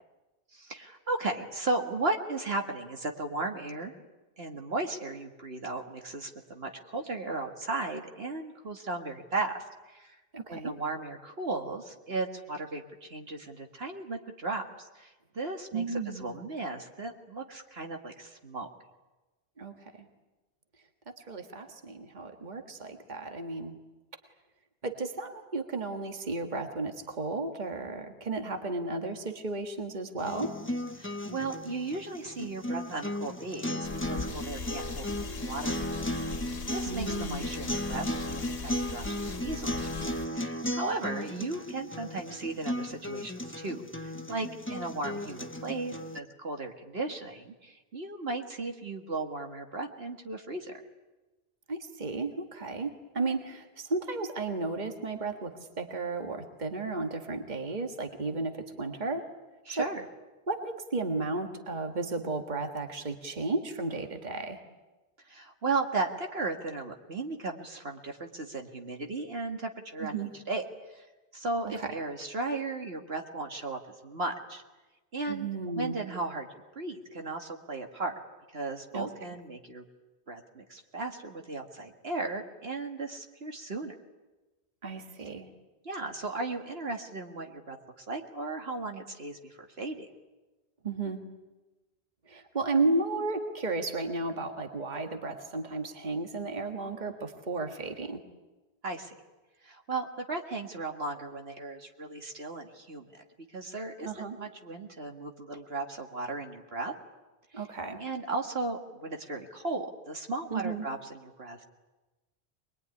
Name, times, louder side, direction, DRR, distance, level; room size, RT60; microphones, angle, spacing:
voice 1, 0.5-3.9 4.4-10.2 10.5-15.8 16.2-18.7 31.0-39.1 39.4-39.8 40.3-50.8 59.7-60.0 65.3-70.2 70.5-71.1 71.3-74.6 75.1-75.5 75.7-76.5 76.8-78.1 78.5-79.8 80.3-84.0 85.8-90.1 98.8-99.2 99.6-103.2 103.5-104.1 104.4-106.9 108.0-111.7, right 3 dB, 65° right, 4 dB, 2.1 m, -36 dB
voice 2, 10.3-10.8 15.7-16.4 19.6-20.1 21.2-23.8 24.8-30.5 36.9-37.5 51.7-59.3 59.7-59.9 60.5-64.6 70.0-70.3 71.7-71.9 75.3-76.0 78.9-79.1 84.8-85.5 90.8-91.2 92.3-98.2 104.0-104.4 107.5-108.0 110.5-110.9, right 3 dB, 40° right, 5 dB, 1.8 m, -33 dB
sound 1, 30.2-46.2, left 1 dB, 10° left, 1.0 m, -35 dB
sound 2, 33.8-40.3, left 4 dB, 60° left, 1.6 m, -40 dB
24.5 x 21.5 x 9.8 m, 1.1 s
omnidirectional pair, 1.1 m